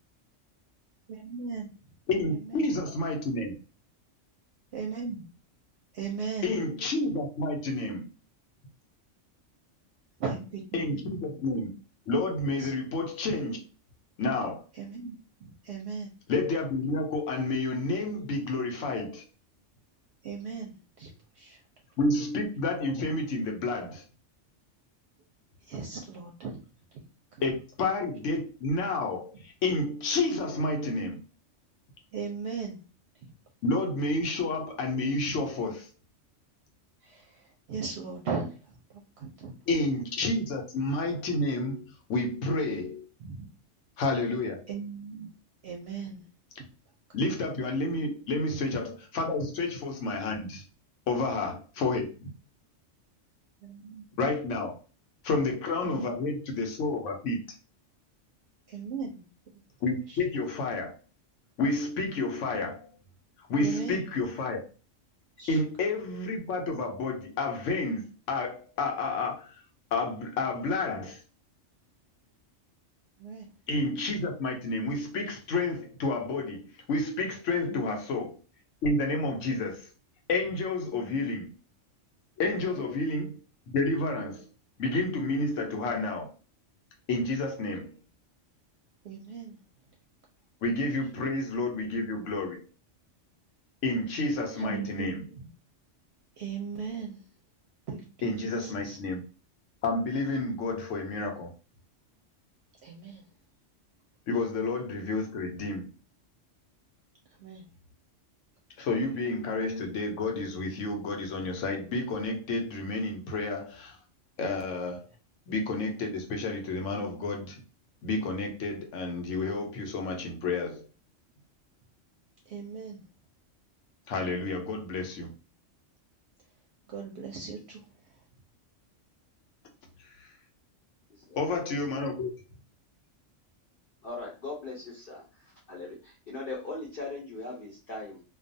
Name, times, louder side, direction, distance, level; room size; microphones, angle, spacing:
voice 1, 1.1-1.7 2.3-2.7 4.7-5.3 5.9-6.6 10.2-11.4 12.6-12.7 14.7-16.1 20.2-21.6 25.6-26.6 26.9-27.0 27.3-27.5 32.1-32.8 37.0-38.8 39.2-39.5 43.2-43.5 44.7-45.3 45.6-46.2 53.6-54.1 55.8-56.2 58.7-59.6 60.1-60.2 63.6-64.1 65.4-65.6 73.2-73.5 77.7-78.0 80.9-81.4 82.5-82.8 89.0-89.6 94.6-95.2 96.4-97.2 97.9-99.0 102.8-103.3 107.4-107.6 122.5-123.0 126.9-128.2, right 5 dB, 65° right, 0.7 m, -38 dB
voice 2, 2.1-3.5 6.4-8.1 10.7-11.7 12.1-13.6 14.2-14.6 16.3-19.2 22.0-24.0 27.4-31.2 33.6-35.9 39.7-43.0 44.0-44.6 47.1-50.6 51.1-52.0 54.2-54.7 55.2-57.4 59.8-61.0 61.6-62.9 63.5-64.6 65.5-69.5 69.9-71.2 73.7-78.4 78.8-79.9 80.3-81.5 82.4-83.4 83.7-84.5 84.8-86.3 87.1-87.9 90.6-92.7 93.8-95.2 98.2-99.2 99.8-101.5 104.3-105.9 108.8-114.0 114.4-115.1 115.5-117.6 118.0-120.9 124.1-125.3 130.2-130.3 131.4-132.3, left 2 dB, 80° left, 1.0 m, -30 dB
voice 3, 131.1-131.4 134.0-138.2, left 3 dB, 50° left, 0.8 m, -40 dB
2.4 x 2.3 x 2.6 m
omnidirectional pair, 1.3 m